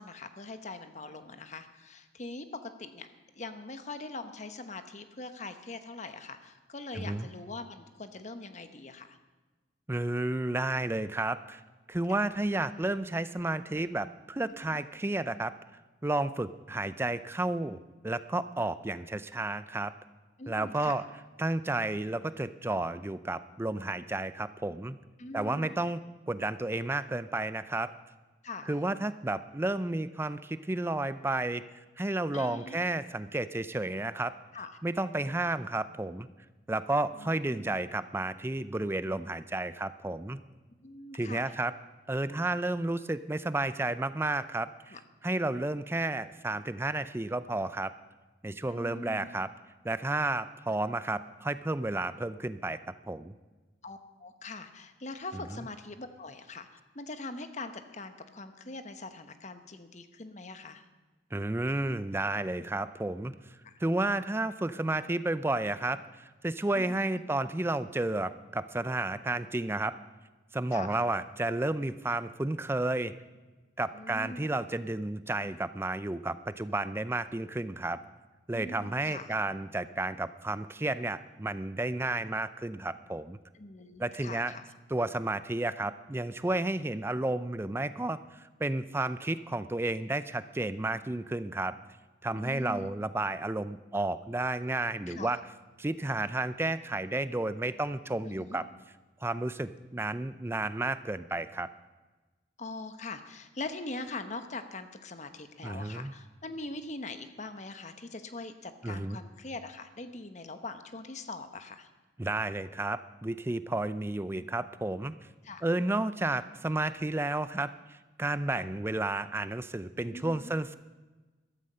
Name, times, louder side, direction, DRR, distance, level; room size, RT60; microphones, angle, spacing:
voice 1, 0.0-3.1 3.4-9.2 20.4-21.0 25.2-25.8 28.4-28.8 32.3-32.8 34.5-34.7 37.1-37.8 40.8-41.5 44.9-45.0 48.7-49.3 50.7-50.8 53.8-60.8 63.6-63.8 66.7-67.2 70.7-71.0 73.9-74.5 78.5-79.3 83.5-84.7 92.3-92.9 95.1-95.3 98.2-98.6 102.6-111.9 115.4-115.6 120.1-120.5, left 2 dB, 40° left, 9 dB, 1.0 m, -42 dB
voice 2, 6.9-7.3 9.9-11.6 11.9-15.5 16.0-19.9 20.5-21.0 21.4-25.0 25.3-26.0 26.3-27.9 28.7-31.6 32.0-34.3 34.8-36.3 36.7-40.4 41.1-41.7 42.1-45.0 45.2-47.9 48.4-49.5 49.8-52.8 53.1-53.3 61.3-63.3 63.8-69.9 70.5-73.1 73.8-78.0 78.5-83.4 84.0-84.5 84.9-91.7 92.2-95.4 95.8-98.6 99.2-101.7 105.6-106.1 108.8-109.2 112.2-115.1 115.6-120.7, right 2 dB, 15° right, 14 dB, 0.4 m, -32 dB
14.0 x 13.5 x 5.6 m, 1.2 s
head